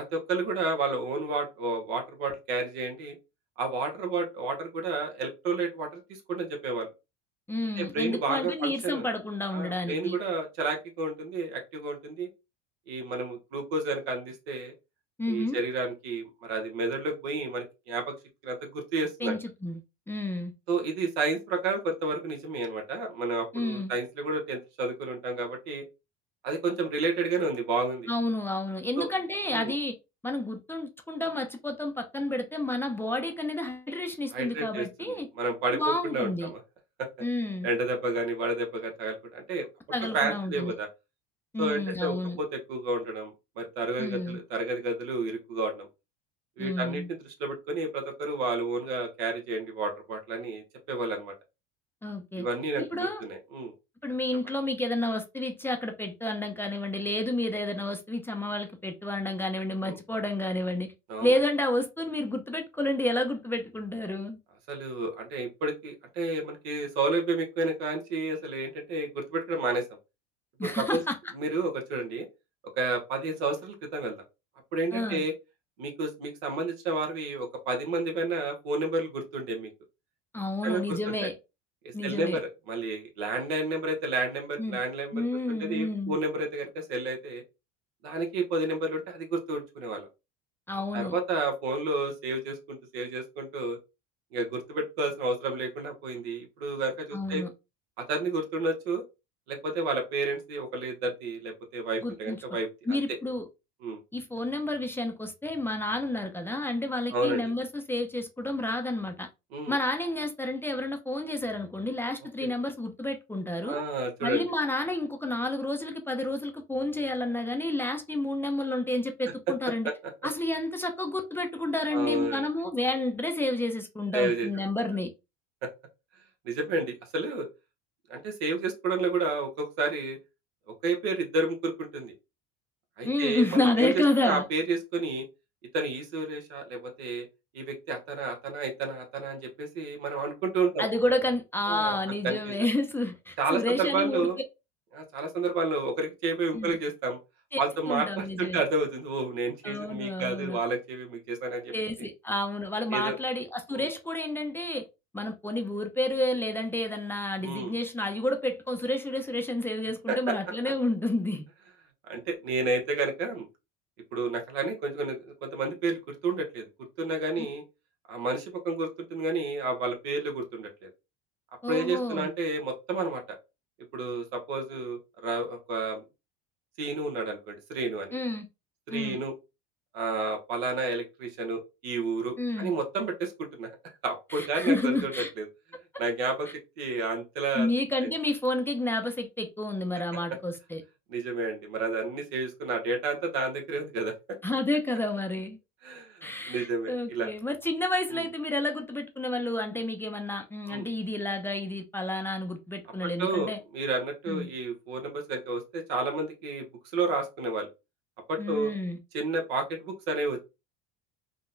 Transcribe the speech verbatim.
ప్రతి ఒక్కళ్ళు కూడా వాళ్ళ ఓన్ వాట్ ఆహ్, వాటర్ బాటిల్ క్యారీ చేయండి. ఆ వాటర్ బాట్ వాటర్ కూడా ఎలక్ట్రోలైట్ వాటర్ తీసుకోండి అని చెప్పేవాళ్ళు. అంటే హ్మ్. బ్రెయిన్ ఎందుకు బాగా అంటే నీరసం ఫంక్షన్ పడకుండా ఆ! బ్రెయిన్ ఉండడానికి. గూడా చలాకీగా ఉంటుంది. యాక్టివ్‌గా ఉంటుంది. ఈ మనం గ్లూకోజ్ గనుక అందిస్తే ఈ హుహు. శరీరానికి మరి అది మెదడులోకి పోయి మనకి జ్ఞాపక శక్తినంతా గుర్తు చేస్తుందంట. పెంచుతుంది. హ్మ్. సో, ఇది సైన్స్ ప్రకారం కొంతవరకు నిజమే అన్నమాట. మనం అప్పుడు హ్మ్. సైన్స్‌లో గూడా టెన్త్ చదువుకొని ఉంటాం కాబట్టి అది కొంచెం రిలేటెడ్ గానే ఉంది. బాగుంది. అవును. అవును. సో ఎందుకంటే హ్మ్. అది మనం గుర్తుంచుకుంటాం, మర్చిపోతాం, పక్కన పెడితే మన బాడీకనేది హైడ్రేషన్ ఇస్తుంది హైడ్రేట్ కాబట్టి చేస్తుంది. మనం పడిపోకుండా బావుంటుంది. ఉంటాం. హ్మ్. ఎండ దెబ్బ గాని, వడ దెబ్బ గాని తగలకుండా అంటే అప్పట్లో తగలకుండా ఫ్యాన్స్ లేవు ఉంటుంది. గదా! సో, హ్మ్. ఏంటంటే అవును. ఉక్కపోత ఎక్కువగా ఉండడం, మరి తరగతి హ్మ్. గదులు తరగతి గదులు ఇరుకుగా ఉండడం. హ్మ్. వీటన్నిటిని దృష్టిలో పెట్టుకొని ప్రతి ఒక్కరు వాళ్ళు ఓన్‌గా క్యారీ చేయండి వాటర్ బాటిల్ అని చెప్పేవాళ్ళన్నమాట. ఓకే. ఇవన్నీ నాకు ఇప్పుడు, గుర్తున్నాయి. హ్మ్. ఇప్పుడు మీ ఇంట్లో చెప్పండి. మీకేదన్నా వస్తువిచ్చి అక్కడ పెట్టు అనడం కానివ్వండి, లేదు మీరేదైనా వస్తువిచ్చి అమ్మ వాళ్ళకి పెట్టు అనడం గానివ్వండి, హ్మ్. మర్చిపోవడం గానివ్వండి, అవును. లేదంటే ఆ వస్తువుని మీరు గుర్తుపెట్టుకోవాలంటే ఎలా గుర్తుపెట్టుకుంటారు? అసలు అంటే ఇప్పటికి అంటే మనకి సౌలభ్యం ఎక్కువైన కాంచి అసలేంటంటే గుర్తుపెట్టుకోవడం మానేసాం. ఇప్పుడు సపోజ్ మీరు ఒకటి చూడండి. ఒక పదిహేను సంవత్సరాల క్రితం వెళ్దాం. అప్పుడేంటంటే ఆ! మీకు మీకు సంబంధించిన వారివి ఒక పది మందివైనా ఫోను నంబర్‌లు గుర్తుండేవి మీకు. అవును. ఖచ్చితంగా నిజమే. గుర్తుంటాయి. ఈ సెల్ నిజమే. నంబర్ మళ్ళీ ల్యాండ్‌లైన్ నంబర్ అయితే ల్యాండ్ నంబర్ హ్మ్. ల్యాండ్ నంబర్ హ్మ్. గుర్తుండేది. హ్మ్. ఫోను నంబర్ అయితే గనుక సెల్ అయితే దానికి పది నంబర్‌లుంటే అది గుర్తుంచుకునేవాళ్ళం. ఆ అవును. తర్వాత ఫోన్‌లో సేవ్ చేసుకుంటూ, సేవ్ చేసుకుంటూ ఇంక గుర్తుపెట్టుకోవాల్సిన అవసరం లేకుండా పోయింది. ఇప్పుడు గనుక చూస్తే అవును. అతనిది గుర్తుండొచ్చు. లేకపోతే వాళ్ళ పేరెంట్స్‌ది ఒకళ్ళ ఇద్దరిది లేకపోతే వైఫ్ ఉంటే గనుక గుర్తుంచుకో వైఫ్‌ది అంతే. మీరిప్పుడు హ్మ్. ఈ ఫోను నంబర్ విషయానికొస్తే మా నాన్నున్నారు కదా! అంటే వాళ్ళకి అవునండి. నంబర్స్ సేవ్ చేసుకోవడం రాదనమాట. హ్మ్. మా నాన్న ఏం జేస్తారంటే ఎవరైనా ఫోను చేశారనుకోండి లాస్ట్ మూడు ఓకే. నంబర్స్ గుర్తుపెట్టుకుంటారు. ఆ! మళ్ళీ చూడండి. మా నాన్న ఇంకొక నాలుగు రోజులకి, పది రోజులకి ఫోను చేయాలన్నా గాని లాస్ట్ ఈ మూడు నంబర్‌లుంటాయని చెప్పి ఎతుక్కుంటారండి. అసలు ఎంత చక్కగా గుర్తుపెట్టుకుంటారండి. అవునండి. మనము వెంటనే సేవ్ చేసేసుకుంటాం సేవ్ చేసేసుకుంటాం. నంబర్‌ని. నిజమే అండి. అసలు అంటే సేవ్ చేసుకోవడంలో గూడా ఒక్కొక్కసారి ఒకే పేరు ఇద్దరు ముగ్గురికుంటుంది. అయితే హ్మ్. మనం అదే సేవ్ చేసుకున్న కదా! ఆ పేరు చేసుకొని, ఇతను ఈ సురేషా? లేపోతే ఈ వ్యక్తి అతనా? అతనా? ఇతనా? అతనా? అని చెప్పేసి మనం అనుకుంటూ ఉంటాం. అది గూడా కన్ ఆ! ఆ! అది నిజమే. కన్‌ఫ్యూజన్. సు చాలా సురేష్ అని సందర్భాల్లో మూడు పేర్లు ఆ! చాలా సందర్భాల్లో ఒకరికి చేయబోయి హ్మ్. ఇంకోళ్ళకి చేస్తాం. వాళ్ళతో చేస్తుంటాం మాట్లాడుతుంటే నిజమే. అర్థమవుతుంది. ఓహ్! నేను చేసింది అవును. మీకు కాదు. అవును. వాళ్ళకి చేయబోయి మీకు చేశానని చెప్పేసి చేసి అవును. వాళ్ళు ఏదో మాట్లాడి ఆ హ్మ్. సురేష్ కూడా ఏంటంటే, మనం పోనీ ఊరి పేరు లేదంటే ఏదన్నా హ్మ్. డిజిగ్నేషన్ అయి గూడా పెట్టుకోం. సురేష్, సురేష్, సురేష్ అని సేవ్ చేసుకుంటే మరి అట్లనే ఉంటుంది. అంటే నేనైతే గనక ఇప్పుడు నాకలానే కొంచెం కొన్ని కొంతమంది పేర్లు గుర్తుండట్లేదు. గుర్తున్నా గానీ, హ్మ్. ఆ మనిషి ముఖం గుర్తుంటుంది గానీ, ఆహ్, వాళ్ళ పేర్లు గుర్తుండట్లేదు. అప్పుడేం ఓహో! చేస్తున్నా అంటే మొత్తం అన్నమాట. ఇప్పుడు సపోజు ర ఒక సీను ఉన్నాడనుకోండి. శ్రీను అని. హ్మ్. హ్మ్. శ్రీను ఆహ్, పలానా ఎలక్ట్రీషియను, ఈ ఊరు హ్మ్. అని మొత్తం పెట్టేసుకుంటున్నా. అప్పుడు గాని నాకు గుర్తుండట్లేదు. నా జ్ఞాపక శక్తి అంతలా మీకంటే తగ్గిపోయింది. మీ ఫోన్‌కి జ్ఞాపశక్తి ఎక్కువుంది మరి ఆ మాటకొస్తే. నిజమే అండి. మరదన్నీ సేవ్ చేసుకున్న ఆ డేటా అంతా దాని దగ్గరే ఉంది కదా! అదే కదా మరి. నిజమే. ఇలా. ఓకే. మరి చిన్న వయసులో హ్మ్. అయితే మీరెలా గుర్తుపెట్టుకునేవాళ్ళు? అంటే మీకేమన్నా హ్మ్. హ్మ్. అంటే ఇది ఇలాగా, ఇది పలానా అని గుర్తుపెట్టుకునేవాళ్ళు. అప్పట్లో ఎందుకంటే మీరన్నట్టు హ్మ్. ఈ ఫోను నంబర్స్ గనుక వస్తే చాలా మందికి బుక్స్‌లో రాసుకునేవాళ్ళు. అప్పట్లో హ్మ్. చిన్న పాకెట్ బుక్స్ అనేవి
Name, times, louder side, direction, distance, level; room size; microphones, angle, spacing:
voice 1, 0.0-3.1 3.6-6.9 7.8-9.0 9.5-12.3 12.9-14.7 15.3-18.1 18.4-19.4 20.7-25.8 26.4-28.1 29.0-29.1 29.5-29.7 34.3-36.6 37.0-37.1 37.6-39.7 40.1-40.9 41.6-45.9 46.6-50.6 50.9-51.3 52.4-53.7 59.8-60.0 61.1-61.3 64.7-69.8 70.6-71.0 71.3-72.2 72.8-74.2 74.7-75.3 75.8-79.7 80.6-81.3 81.8-87.4 88.0-90.1 90.9-93.8 94.3-97.4 98.0-99.0 99.5-103.0 103.8-104.0 107.1-107.4 109.5-109.8 112.4-112.5 113.6-114.5 119.8-120.1 121.9-122.5 124.1-124.5 126.4-127.5 128.1-130.2 130.8-132.1 133.0-135.2 135.7-137.2 137.5-140.8 141.7-142.0 142.2-142.6 143.4-144.4 144.9-147.2 147.6-151.7 152.9-153.2 153.7-153.9 157.4-157.7 160.1-160.3 162.1-163.4 164.1-166.6 167.0-167.6 168.1-170.9 171.7-173.2 173.9-176.0 176.8-178.2 178.9-179.3 179.9-183.7 184.0-185.4 186.0-186.5 186.8-187.7 191.1-194.1 195.8-197.3 198.1-198.3 200.7-200.9 203.0-206.6 206.9-207.7 208.3-208.7 209.1-210.4, right 3 dB, 85° right, 1.0 m, -31 dB
voice 2, 7.5-10.2 15.2-15.6 19.2-19.8 20.1-20.5 23.5-23.9 28.1-30.0 30.2-35.3 35.7-36.5 37.2-37.7 39.9-40.7 41.5-42.4 44.0-44.4 46.6-47.1 52.0-52.5 52.8-53.2 54.0-60.9 61.2-64.4 70.6-71.2 74.9-75.2 80.3-81.3 81.9-82.4 84.6-84.8 85.1-86.2 90.7-91.1 97.1-97.5 102.0-102.4 102.9-103.5 104.1-109.3 109.7-113.8 114.2-119.9 120.2-125.1 133.0-134.5 140.8-144.3 146.5-146.7 147.5-147.6 147.9-148.6 149.6-150.6 151.7-154.9 155.1-161.4 167.4-167.5 171.6-172.3 178.1-178.5 178.9-179.2 182.4-182.7 184.3-185.3 187.5-190.8 194.4-195.6 196.2-203.6 204.3-204.5 208.4-209.0, left 1 dB, 10° left, 0.5 m, -30 dB
3.7 x 2.1 x 2.5 m
supercardioid pair, 95°, 30 cm